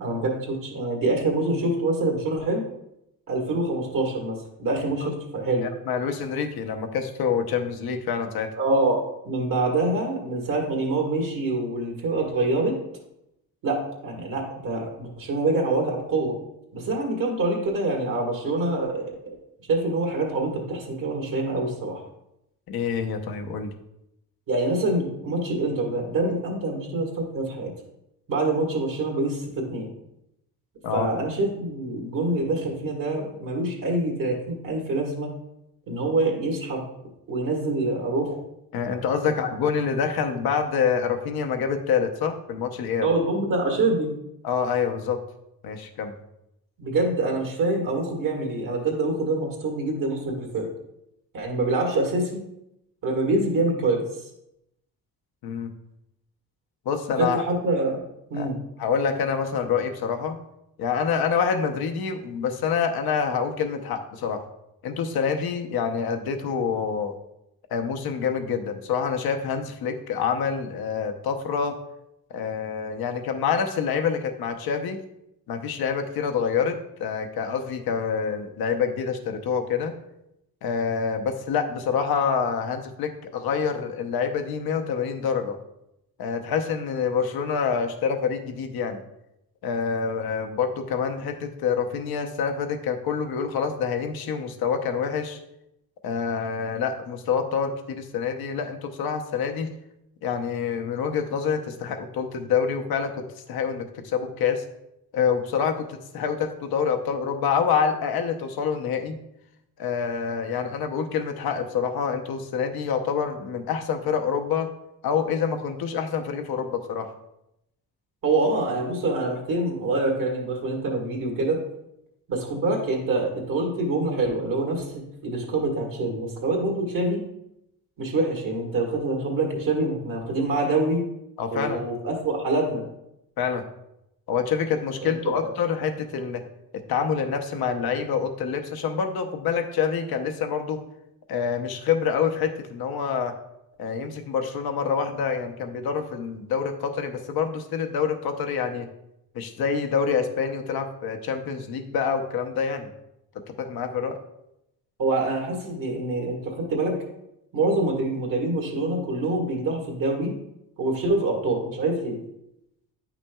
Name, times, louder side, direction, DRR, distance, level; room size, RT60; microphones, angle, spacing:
voice 1, 0.0-2.6 3.3-5.7 8.6-12.8 13.6-16.4 16.7-19.4 19.7-22.0 24.5-27.7 28.3-29.9 30.9-35.3 35.9-36.8 37.3-38.4 43.0-44.1 46.8-50.7 51.3-52.4 53.0-54.0 57.2-58.0 58.3-58.6 118.2-121.6 122.3-127.2 128.0-131.0 131.5-132.9 135.0-135.5 155.0-157.0 157.5-160.3 160.8-162.2, right 2 dB, 65° right, 0 dB, 1.7 m, -25 dB
voice 2, 5.6-8.5 22.7-23.7 30.8-31.1 38.7-43.1 44.4-45.2 45.6-46.1 55.4-55.7 56.8-57.4 58.3-58.5 58.8-60.4 60.8-64.4 64.8-67.1 67.7-71.8 72.3-75.0 75.5-79.9 80.6-85.6 86.2-89.0 89.6-95.4 96.0-99.7 100.2-104.6 105.1-109.2 109.8-114.7 115.0-117.1 131.4-131.8 133.4-133.6 134.3-136.4 136.9-140.8 141.3-143.4 143.8-148.9 149.3-152.9 153.6-154.2, left 6 dB, 80° left, 5 dB, 0.9 m, -26 dB
9.6 x 5.9 x 2.3 m, 0.84 s
cardioid pair, 135°, 37 cm